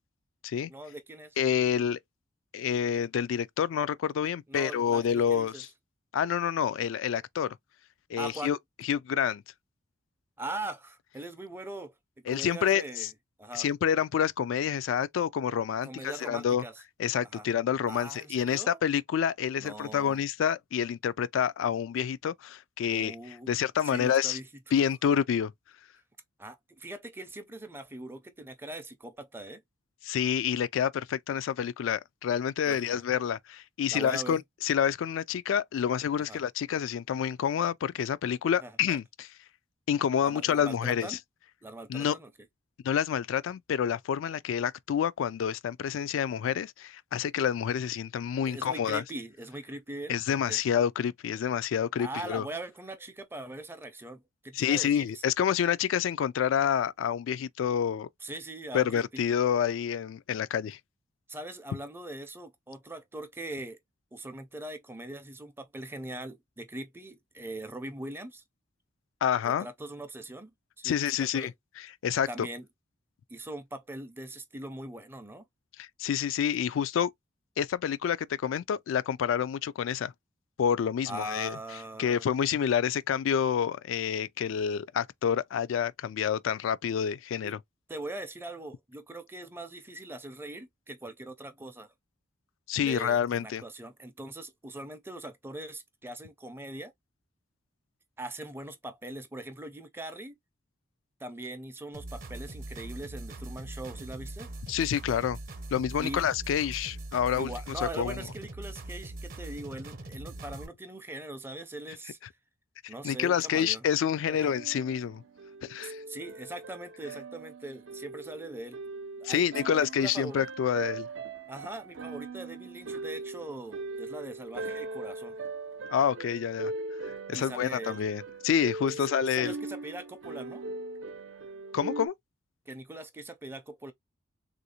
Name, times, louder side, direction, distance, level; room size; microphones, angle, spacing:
voice 1, 0.7-1.4 4.5-5.6 8.2-8.5 10.4-11.9 12.3-13.1 13.4-13.7 15.8-16.8 17.3-17.5 17.9-18.8 19.6-20.2 22.9-23.5 23.8-24.4 26.4-29.6 32.7-33.0 33.9-34.4 36.3-36.4 38.6-39.0 40.2-41.2 41.6-42.3 48.5-50.6 52.0-55.2 58.2-59.2 61.3-63.8 64.1-68.4 69.4-71.5 72.3-72.7 73.3-75.5 81.1-82.2 87.4-87.6 87.9-91.9 92.8-96.9 98.2-100.4 101.2-104.5 106.0-106.3 107.3-112.2 112.9-113.8 114.3-114.6 115.8-118.8 119.2-120.4 121.5-125.4 127.3-128.0 128.9-130.6 132.7-133.9, right 1 dB, 10° right, 0.4 m, -41 dB
voice 2, 1.4-2.0 2.5-5.7 6.1-7.6 8.1-8.6 8.8-9.4 12.3-13.1 13.5-16.6 17.0-23.2 23.5-24.4 24.7-25.5 30.0-39.0 39.9-41.2 41.9-42.2 42.8-49.0 50.1-52.5 54.5-58.1 58.7-60.8 69.2-69.7 70.8-71.5 71.8-72.5 75.8-77.1 77.6-80.1 80.6-81.6 82.0-87.6 92.7-93.6 104.7-105.4 105.7-107.5 107.8-108.2 112.8-115.2 115.6-116.0 119.2-121.1 125.9-126.7 127.0-129.6 131.7-132.1, left 8 dB, 90° left, 0.3 m, -28 dB
sound 1, 101.9-110.7, right 1 dB, 45° right, 0.7 m, -42 dB
sound 2, 114.5-132.1, right 3 dB, 85° right, 0.6 m, -40 dB
3.4 x 2.5 x 2.8 m
head